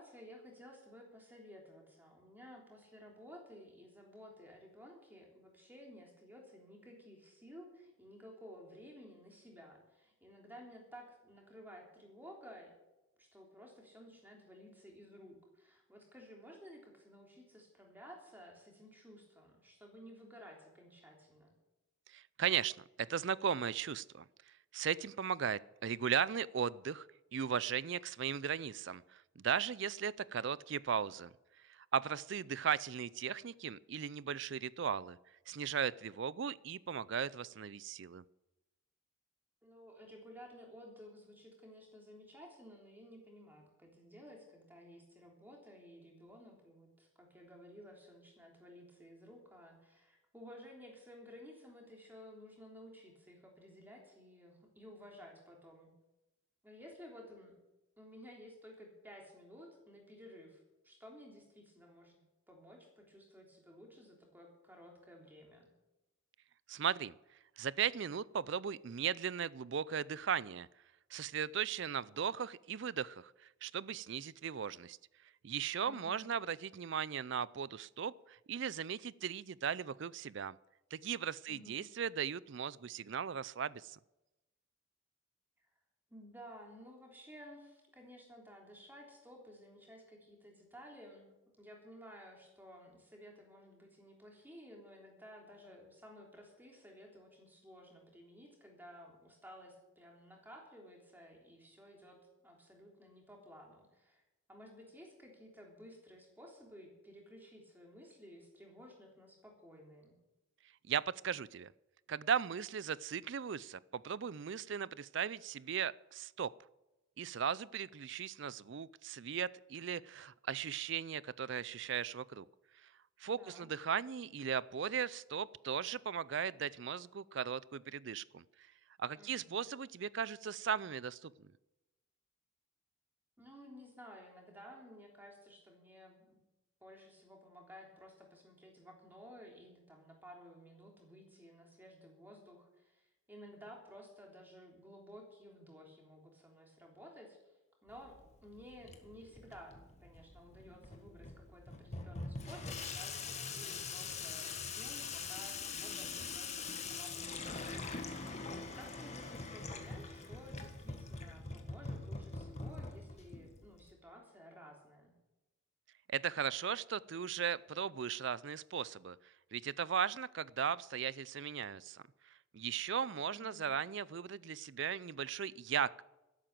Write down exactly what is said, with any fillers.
Я хотела с тобой посоветоваться. У меня после работы и заботы о ребенке вообще не остается никаких сил и никакого времени на себя. Иногда меня так накрывает тревога, что просто все начинает валиться из рук. Вот скажи, можно ли как-то научиться справляться с этим чувством, чтобы не выгорать окончательно? Конечно, это знакомое чувство. С этим помогает регулярный отдых и уважение к своим границам, даже если это короткие паузы. А простые дыхательные техники или небольшие ритуалы снижают тревогу и помогают восстановить силы. Ну, регулярный отдых звучит, конечно, замечательно, но я не понимаю, как это сделать, когда есть и работа, и ребенок, и вот, как я говорила, все начинает валиться из рук, а уважение к своим границам, это еще нужно научиться их определять и, и уважать потом. А если вот м, у меня есть только пять минут на перерыв, что мне действительно может помочь почувствовать себя лучше за такое короткое время? Смотри, за пять минут попробуй медленное глубокое дыхание, сосредоточенное на вдохах и выдохах, чтобы снизить тревожность. Еще Мгм. можно обратить внимание на опору стоп или заметить три детали вокруг себя. Такие простые Мгм. действия дают мозгу сигнал расслабиться. Да, ну вообще, конечно, да, дышать, стоп и замечать какие-то детали. Я понимаю, что советы, может быть, и неплохие, но иногда даже самые простые советы очень сложно применить, когда усталость прям накапливается и все идет абсолютно не по плану. А может быть, есть какие-то быстрые способы переключить свои мысли с тревожных на спокойные? Я подскажу тебе. Когда мысли зацикливаются, попробуй мысленно представить себе стоп и сразу переключись на звук, цвет или ощущение, которое ощущаешь вокруг. Фокус на Так. дыхании или опоре стоп тоже помогает дать мозгу короткую передышку. А какие Мгм. способы тебе кажутся самыми доступными? Ну, не знаю, иногда мне кажется, что мне больше всего помогает просто посмотреть в окно или там на пару минут выйти на свежий воздух. Иногда просто даже глубокие вдохи могут со мной сработать, но мне не всегда, конечно, удается выбрать какой-то определенный способ. Бывает, что силы просто тьму, пока тревога вернется сама по себе. Вот как мне быстрее понять, что действительно поможет лучше всего, если, ну, ситуация разная? Это хорошо, что ты уже пробуешь разные способы, ведь это важно, когда обстоятельства меняются. Еще можно Мгм. заранее выбрать для себя небольшой як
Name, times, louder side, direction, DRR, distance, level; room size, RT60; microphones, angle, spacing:
voice 1, 0.0-12.7 13.2-21.5 39.6-55.9 56.6-57.5 58.0-62.2 62.5-65.7 75.8-76.3 81.5-81.9 86.1-104.2 104.5-110.1 123.4-123.7 129.2-129.5 133.4-136.4 136.8-158.0 158.5-165.1 173.3-173.8, equal, 10° right, 0 dB, 3.4 m, -55 dB
voice 2, 22.1-24.2 24.7-27.1 27.3-31.3 31.7-35.2 35.5-38.2 66.7-67.1 67.6-70.7 71.1-73.3 73.6-75.0 75.4-80.6 80.9-84.0 110.8-111.7 112.1-116.5 117.2-122.5 123.2-128.4 129.0-131.3 166.1-169.2 169.5-172.0 172.5-176.0, right 7 dB, 55° right, 21 dB, 0.4 m, -37 dB
Water tap faucet / Sink (filling or washing), 147.9-163.9, left 4 dB, 30° left, 1.5 m, -43 dB
13.0 x 11.5 x 7.5 m, 1.0 s
head